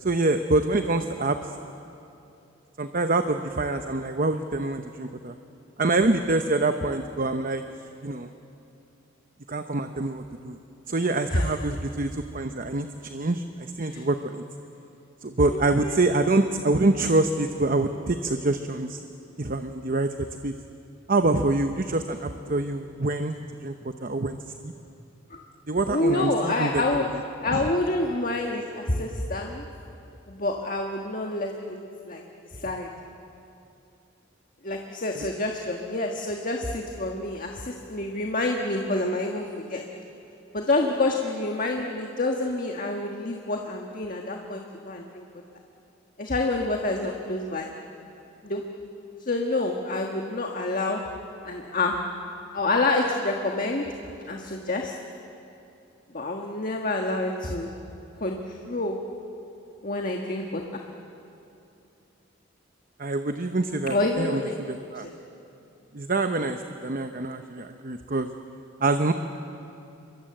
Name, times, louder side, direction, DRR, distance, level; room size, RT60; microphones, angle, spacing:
voice 1, 0.0-1.5 2.8-5.3 5.8-7.6 8.0-8.3 9.5-10.6 10.9-14.4 15.2-19.0 19.4-20.1 20.4-20.5 21.1-23.4 23.6-23.7 24.0-24.4 24.6-24.7 25.7-27.2 27.5-27.7 35.1-35.3 63.0-65.1 65.9-68.3 68.8-69.1, right 2 dB, 45° right, 7 dB, 0.9 m, -26 dB
voice 2, 15.5-16.0 25.3-25.4 25.9-27.1 27.4-29.6 30.3-31.8 32.1-32.3 32.6-32.9 34.6-39.8 40.5-45.2 46.2-47.7 48.4-48.6 49.3-51.0 51.4-51.9 52.5-53.9 54.3-54.9 56.1-57.7 58.2-59.0 59.8-60.8 63.9-64.6 65.0-65.1, left 2 dB, 45° left, 2 dB, 1.6 m, -27 dB
28.0 x 23.0 x 7.9 m, 2.7 s
head